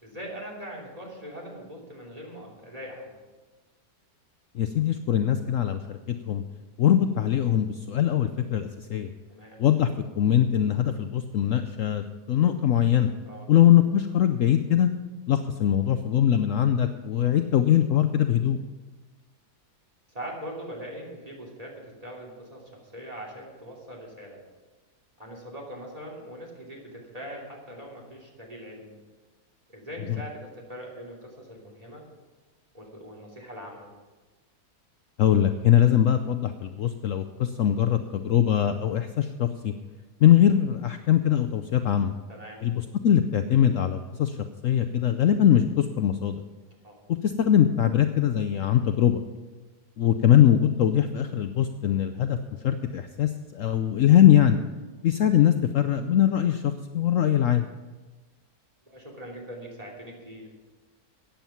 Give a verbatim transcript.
ازاي ارجع النقاش لهدف البوست من غير ما اضايق حد؟ يا سيدي اشكر الناس كده على مشاركتهم واربط تعليقهم بالسؤال أو الفكرة الأساسية. تمام. وضح في الكومنت إن هدف البوست مناقشة نقطة معينة، اه. ولو النقاش خرج بعيد كده لخص الموضوع في جملة من عندك وعيد توجيه الحوار كده بهدوء. ساعات برضو بلاقي ان في بوستات بتستخدم قصص شخصية عشان توصل رسالة عن الصداقة مثلا، وناس كتير بتتفاعل حتى لو مفيش دليل علمي. ازاي اهم. نساعد الناس تفرق بين القصص الملهمة وال- والنصيحة العامة؟ هاقول لك، هنا لازم بقى توضّح في البوست لو القصة مجرد تجربة أو إحساس شخصي من غير أحكام كده أو توصيات عامة. تمام. البوستات اللي بتعتمد على قصص شخصية كده غالبًا مش بتذكر مصادر، اه. وبتستخدم تعبيرات كده زي عن تجربة، وكمان وجود توضيح في آخر البوست إن الهدف مشاركة إحساس أو إلهام يعني، بيساعد الناس تفرّق بين الرأي الشخصي والرأي العام. لا، شكرا جدا ليك، ساعدتني كتير.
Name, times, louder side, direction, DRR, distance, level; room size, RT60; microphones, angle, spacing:
voice 1, 0.0-3.2 9.3-9.6 13.2-13.5 20.1-24.4 25.2-29.0 29.7-32.0 32.7-33.9 42.3-42.6 46.8-46.9 58.9-60.5, equal, 25° right, -1 dB, 3.0 m, -41 dB
voice 2, 4.5-6.4 6.8-9.1 9.6-9.9 10.2-13.1 13.5-14.9 15.3-18.6 35.2-39.7 40.2-42.1 42.6-42.7 43.0-44.4 44.6-46.4 47.1-49.2 50.0-52.4 52.6-54.6 55.0-57.7, left 10 dB, 65° left, 9 dB, 0.9 m, -22 dB
14.5 x 9.2 x 5.7 m, 1.2 s
omnidirectional pair, 1.7 m